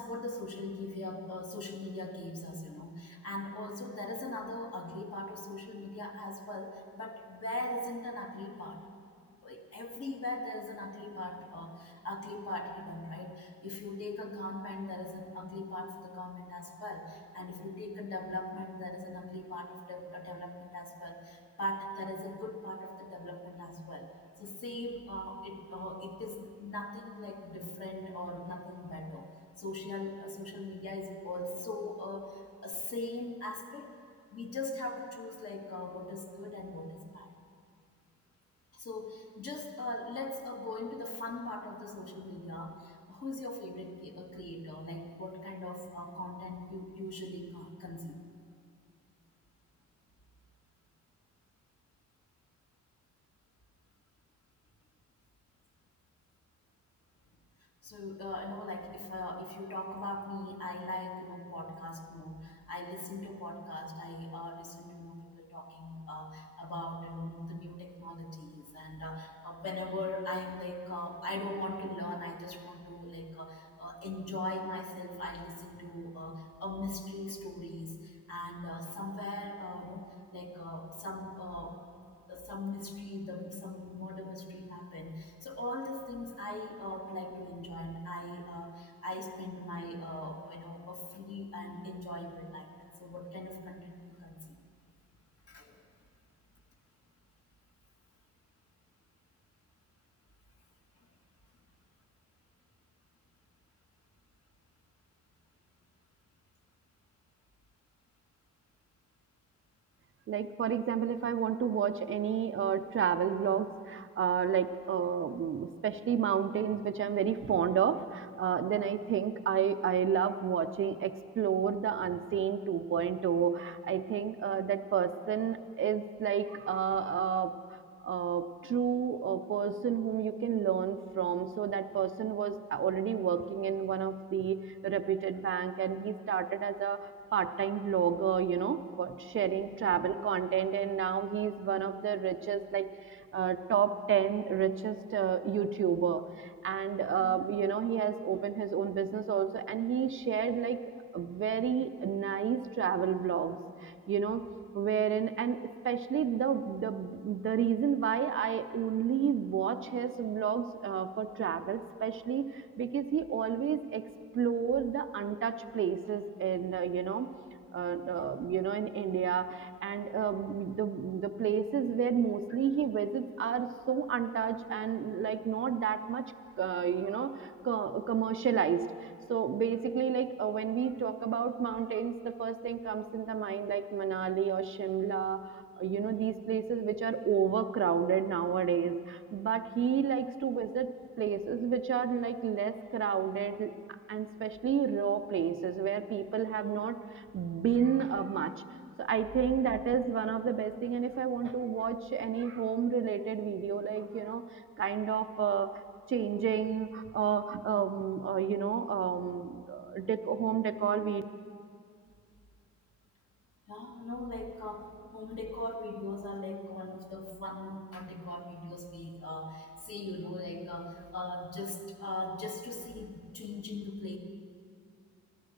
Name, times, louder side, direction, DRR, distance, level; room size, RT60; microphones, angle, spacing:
voice 1, 0.0-8.9 9.4-24.1 24.4-29.3 29.6-33.9 34.3-37.3 38.7-48.2 57.8-81.8 82.3-94.6 95.5-95.8 139.6-139.9 147.2-147.4 168.0-168.3 213.7-224.2, left 2 dB, 50° left, 3 dB, 2.0 m, -40 dB
voice 2, 110.3-154.4 154.7-155.6 155.8-164.1 164.3-167.3 167.7-176.3 176.6-198.5 199.0-205.8 206.1-211.2, right 8 dB, 45° right, 9 dB, 0.5 m, -31 dB
14.5 x 13.0 x 5.1 m, 2.3 s
cardioid pair, 90°, 30 cm